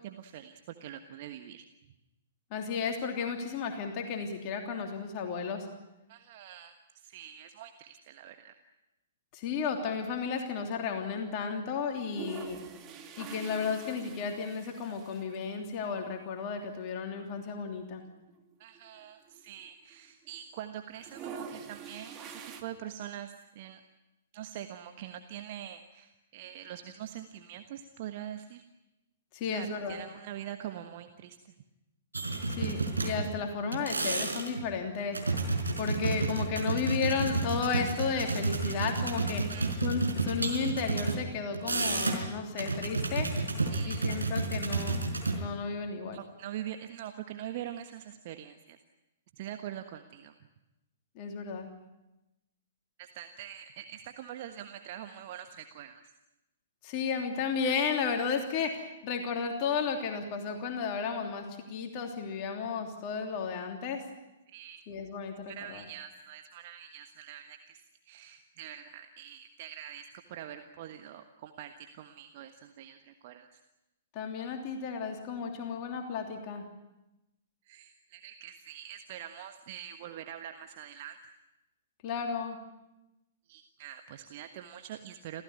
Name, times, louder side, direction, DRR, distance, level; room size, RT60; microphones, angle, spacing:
voice 1, 0.0-1.6 6.1-8.5 18.6-23.8 24.3-28.6 29.4-31.5 39.4-39.7 43.7-44.2 46.1-48.8 49.4-50.3 53.0-56.0 64.5-64.8 65.5-73.6 77.6-81.2 83.5-85.4, right 11 dB, 40° right, 7 dB, 1.4 m, -44 dB
voice 2, 2.5-5.7 9.3-12.6 13.2-18.0 29.3-30.0 32.6-35.2 35.8-39.5 39.8-43.3 43.8-45.0 45.3-46.2 51.1-51.7 56.8-64.0 64.9-65.8 74.1-76.7 82.0-82.6, left 5 dB, 35° left, 3 dB, 3.1 m, -33 dB
sound 1, 11.9-15.5 15.8-15.9 16.1-16.2 17.1-17.4 17.8-17.9 18.1-19.9 20.2-20.6 20.9-22.6, right 7 dB, 25° right, 2.4 m, -45 dB
picht-type-writer, 32.1-33.4 33.7-34.6 35.1-41.2 41.5-42.3 42.6-45.4, right 3 dB, 75° right, 4.8 m, -31 dB
27.0 x 16.5 x 9.9 m, 0.99 s
figure-of-eight pair, 115°, 0 cm